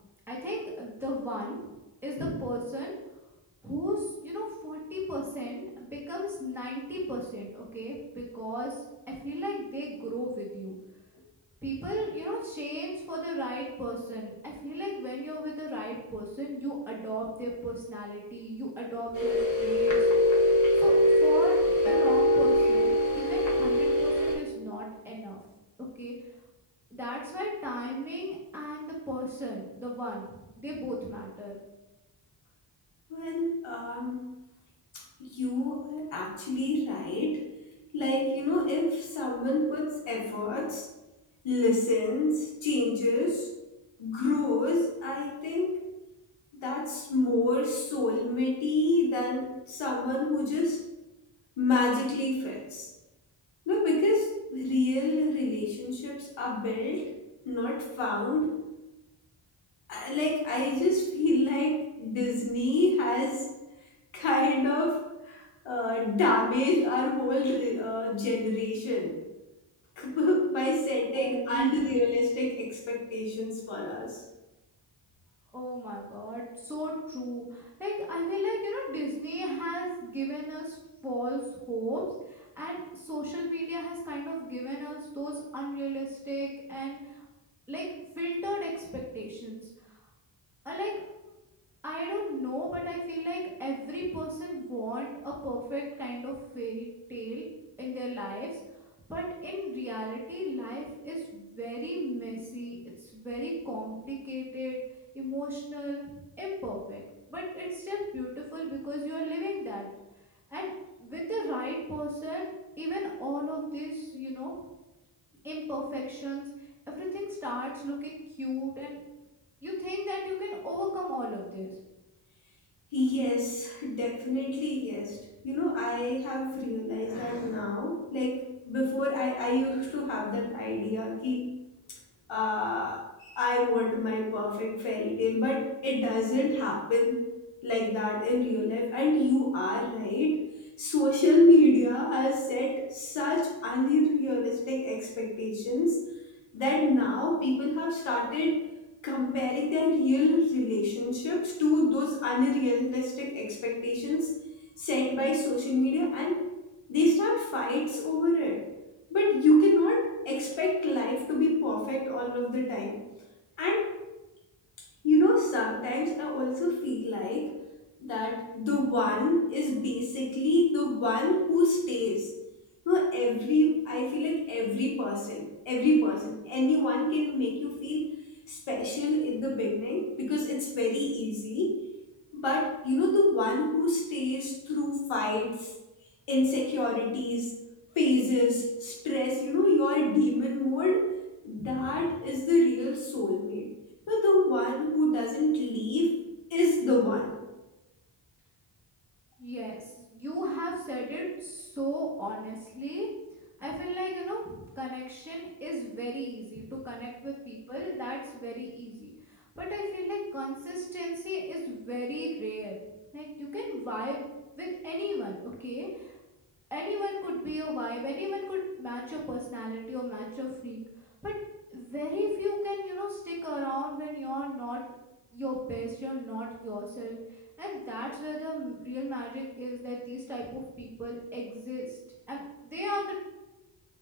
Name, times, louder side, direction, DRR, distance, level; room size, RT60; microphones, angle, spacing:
voice 1, 0.3-1.6 2.0-3.0 3.6-10.7 11.6-20.1 20.7-25.4 25.8-26.4 26.9-31.6 71.1-71.9 75.5-80.8 81.0-87.2 87.7-87.8 88.1-90.0 90.6-91.1 91.8-97.5 97.8-104.8 105.1-107.0 107.3-109.9 110.5-110.7 111.0-114.5 115.4-119.0 119.6-121.8 199.4-203.1 203.6-212.8 213.1-214.3 214.6-216.2 216.7-220.8 221.2-221.3 221.7-224.8 225.3-232.0 232.3-233.2, equal, 5° right, -5 dB, 1.2 m, -35 dB
sound 1, 19.1-24.4, left 1 dB, 40° left, 1.0 m, -23 dB
voice 2, 33.1-34.2 35.2-37.4 37.9-40.9 41.4-43.5 44.0-45.7 46.5-50.8 51.6-52.9 53.7-57.1 57.4-58.5 59.9-63.5 64.1-65.0 65.2-69.1 70.0-74.2 122.9-125.2 125.4-131.4 132.3-137.2 137.6-140.4 140.8-146.0 146.5-148.6 149.0-154.3 154.8-156.4 156.9-158.6 159.1-163.0 163.6-163.9 165.0-167.5 168.0-172.3 172.9-178.0 178.5-181.7 182.3-185.7 186.3-187.5 188.0-191.1 191.4-193.7 194.1-196.1 196.5-197.3, left 2 dB, 85° left, -2 dB, 0.8 m, -27 dB
4.1 x 3.2 x 2.4 m, 1.0 s
cardioid pair, 70°, 45 cm